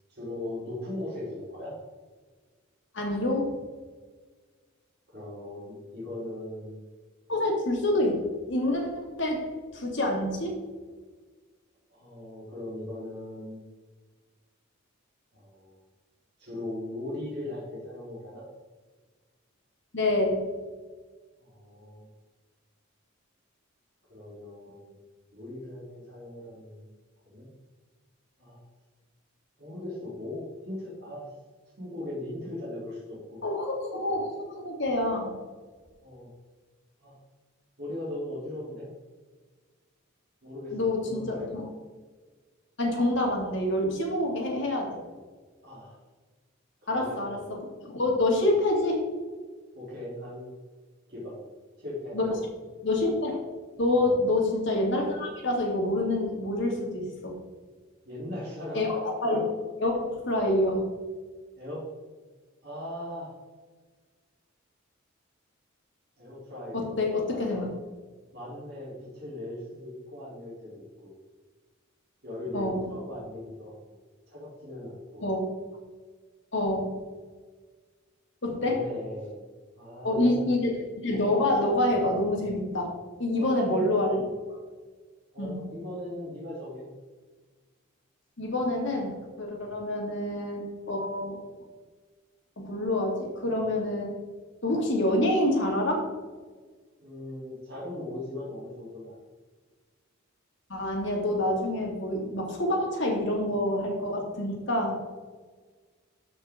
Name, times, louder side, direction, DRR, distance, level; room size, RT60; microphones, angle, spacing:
voice 1, 0.1-1.7 5.1-6.8 11.9-13.6 15.3-15.8 16.4-18.4 21.4-22.1 24.1-25.0 25.3-26.8 27.2-27.5 28.4-28.6 29.6-31.3 31.8-33.4 36.0-36.3 37.0-37.1 37.8-38.9 40.4-41.6 45.6-46.0 46.8-47.4 49.7-50.5 51.1-51.4 51.8-52.2 53.9-54.2 58.0-58.9 61.6-61.9 62.6-63.3 66.2-67.7 68.3-71.1 72.2-74.0 74.3-75.3 76.6-77.0 78.6-79.4 79.8-80.6 83.3-84.2 85.3-86.9 89.6-89.8 97.0-99.2, left 1 dB, 50° right, -7 dB, 3.2 m, -39 dB
voice 2, 2.9-3.5 7.3-8.2 8.5-10.6 19.9-20.4 33.4-34.3 34.6-35.3 40.7-41.6 42.8-45.0 46.9-49.0 52.1-52.3 52.8-53.4 53.8-57.4 58.7-59.4 59.8-60.9 66.7-67.7 72.5-72.8 75.2-75.4 76.5-76.9 78.4-78.8 80.0-80.7 81.0-82.9 83.2-84.2 85.4-85.6 88.4-91.4 92.6-94.2 94.6-96.0 100.7-105.0, left 1 dB, 60° left, 0 dB, 2.3 m, -27 dB
13.5 x 5.6 x 3.8 m, 1.4 s
head